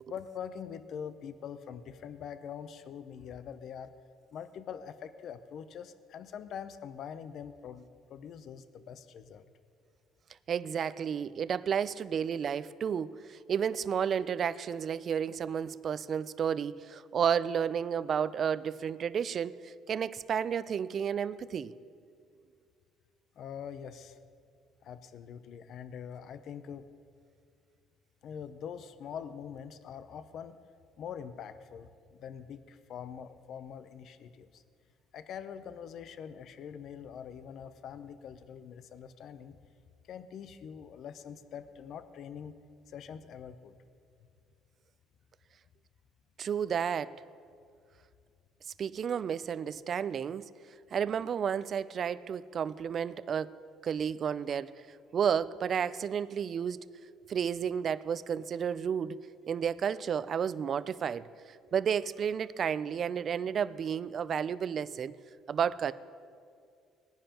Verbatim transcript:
But working with uh, people from different backgrounds show me rather they are multiple effective approaches and sometimes combining them pro- produces the best result. Exactly. It applies to daily life too. Even small interactions like hearing someone's personal story or learning about a different tradition can expand your thinking and empathy. Uh, yes, absolutely. And uh, I think uh, uh, those small movements are often more impactful than big formal, formal initiatives. A casual conversation, a shared meal, or even a family cultural misunderstanding can teach you lessons that not training sessions ever could. True that. Speaking of misunderstandings, I remember once I tried to compliment a colleague on their work, but I accidentally used phrasing that was considered rude in their culture. I was mortified, but they explained it kindly, and it ended up being a valuable lesson about culture.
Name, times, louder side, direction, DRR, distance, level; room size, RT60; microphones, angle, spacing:
voice 1, 0.1-3.9 4.3-9.5 23.4-24.2 24.8-26.9 28.2-30.6 31.0-31.9 32.2-34.6 35.1-39.6 40.1-42.6 42.9-43.7, left 8 dB, 60° left, 12 dB, 0.5 m, -44 dB
voice 2, 10.5-21.7 46.4-47.1 48.8-50.5 50.9-53.6 53.8-54.8 55.1-56.8 57.3-59.2 59.5-65.1 65.5-65.9, right 7 dB, 45° right, 16 dB, 0.3 m, -32 dB
19.5 x 10.0 x 2.9 m, 2.3 s
cardioid pair, 110°, 0 cm